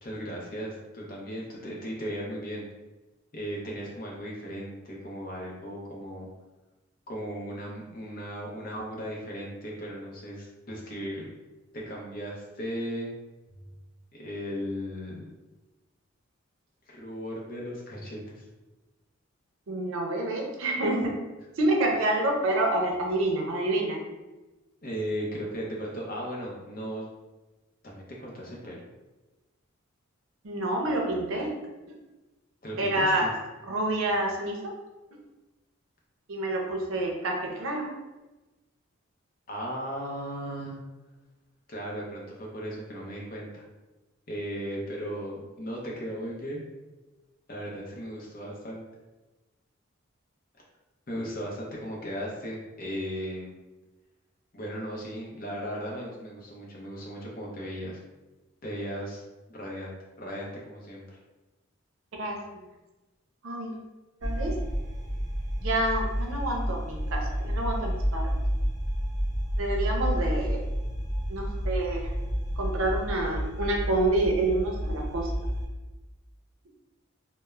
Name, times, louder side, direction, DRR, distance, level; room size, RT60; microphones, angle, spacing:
voice 1, 0.0-2.6 3.3-6.3 7.1-11.3 11.7-13.1 14.1-15.3 16.9-18.4 24.8-27.1 27.8-28.9 32.6-33.3 39.5-40.8 41.7-43.6 44.3-46.6 47.5-48.8 51.1-53.5 54.5-58.0 58.6-59.2 59.5-61.2, equal, 45° left, -3 dB, 0.6 m, -36 dB
voice 2, 19.7-21.2 21.6-24.0 30.4-31.5 32.8-33.3 33.6-34.7 36.3-37.9 62.1-62.4 63.4-63.8 64.2-64.5 65.6-68.3 69.6-70.6 71.3-72.1 72.6-75.3, right 1 dB, 80° right, 1 dB, 0.5 m, -28 dB
sound 1, 64.2-75.7, equal, ahead, 0.6 m, -30 dB
2.3 x 2.0 x 3.1 m, 1.1 s
head